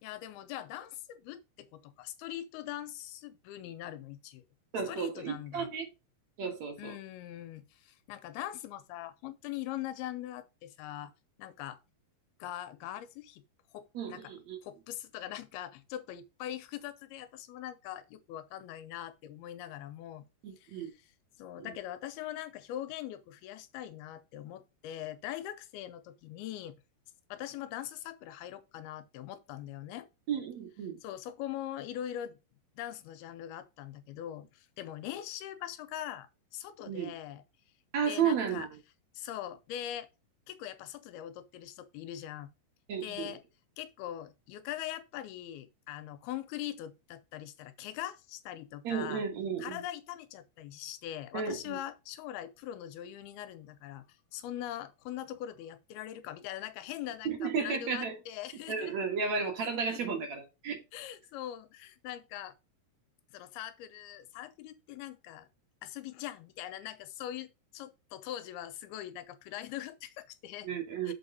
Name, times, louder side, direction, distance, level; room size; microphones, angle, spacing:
voice 1, 0.0-4.4 4.9-5.7 6.8-11.1 11.4-11.8 12.4-13.4 13.7-14.2 14.6-20.3 20.6-21.1 21.4-26.7 27.3-30.1 31.0-32.4 32.8-37.4 38.1-38.7 39.1-40.1 40.5-42.5 43.0-43.4 43.8-49.2 49.6-54.1 54.3-58.9 59.6-60.0 60.9-62.6 63.3-65.5 65.8-70.7 71.1-71.2, left 12 dB, 85° left, 2.7 m, -42 dB
voice 2, 4.7-5.9 6.4-6.9 13.9-14.6 20.4-20.9 21.6-21.7 30.3-31.0 36.9-37.1 37.9-38.7 42.9-43.3 48.8-49.8 51.3-51.8 57.3-58.1 58.7-60.8 70.6-71.1, right 6 dB, 55° right, 2.5 m, -33 dB
6.9 x 4.7 x 5.3 m
omnidirectional pair, 4.4 m